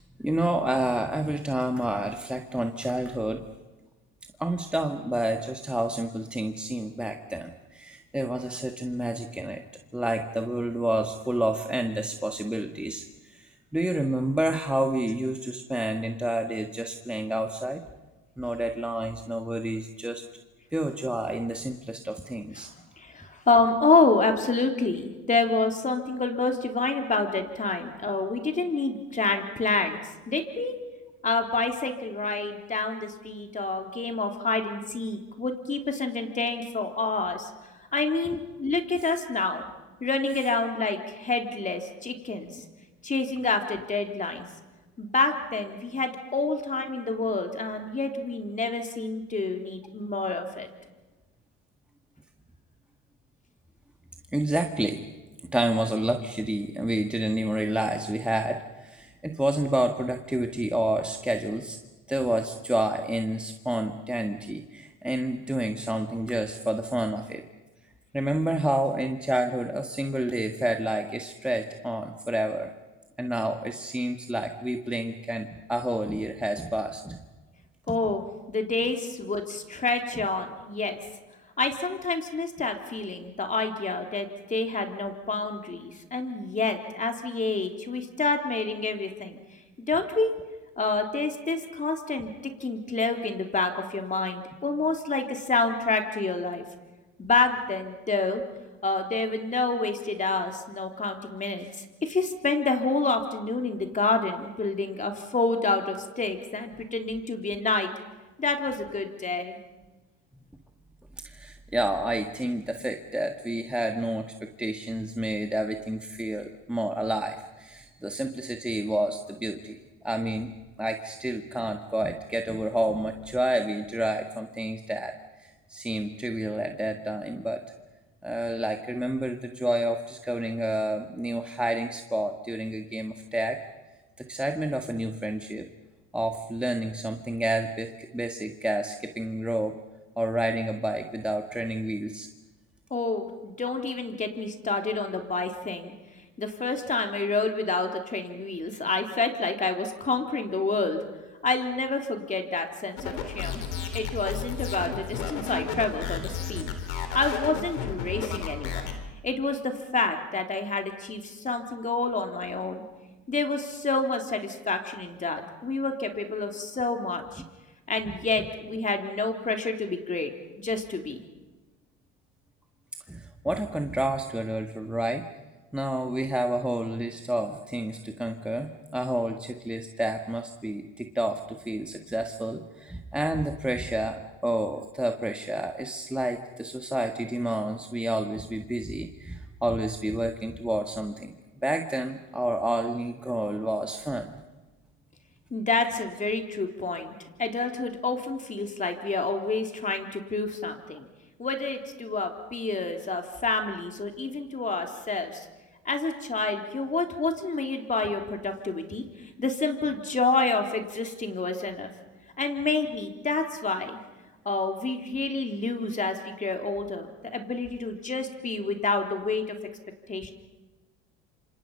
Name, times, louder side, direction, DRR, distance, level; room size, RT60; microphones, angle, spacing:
voice 1, 0.2-3.4 4.4-9.6 9.9-17.8 18.4-20.3 20.7-22.7 54.3-55.0 55.5-61.8 62.1-67.4 68.1-72.7 73.2-77.2 111.2-119.8 120.0-120.5 120.8-125.1 125.4-127.6 128.2-133.6 134.2-135.7 136.1-139.7 140.2-142.3 155.7-155.8 168.1-168.2 173.1-175.3 175.7-191.3 191.6-194.3, right 1 dB, 5° right, 4 dB, 1.7 m, -29 dB
voice 2, 22.6-30.0 30.3-30.7 31.2-37.5 37.9-39.7 40.0-42.6 43.0-44.5 45.0-50.7 77.9-78.2 78.5-81.0 81.6-89.4 89.9-90.3 90.8-92.3 92.6-96.6 97.2-98.4 98.8-107.9 108.4-109.6 142.9-145.9 146.4-151.0 151.4-153.6 153.9-156.7 157.1-158.9 159.2-162.8 163.3-167.4 167.9-170.3 170.6-171.2 195.5-201.1 201.4-205.5 205.9-211.9 212.4-214.0 214.5-219.6 220.1-220.3, left 3 dB, 25° left, 6 dB, 3.6 m, -28 dB
acid shit, 153.0-158.9, left 7 dB, 80° left, 3.6 m, -32 dB
27.5 x 26.5 x 5.6 m, 1.1 s
supercardioid pair, 90°, 31 cm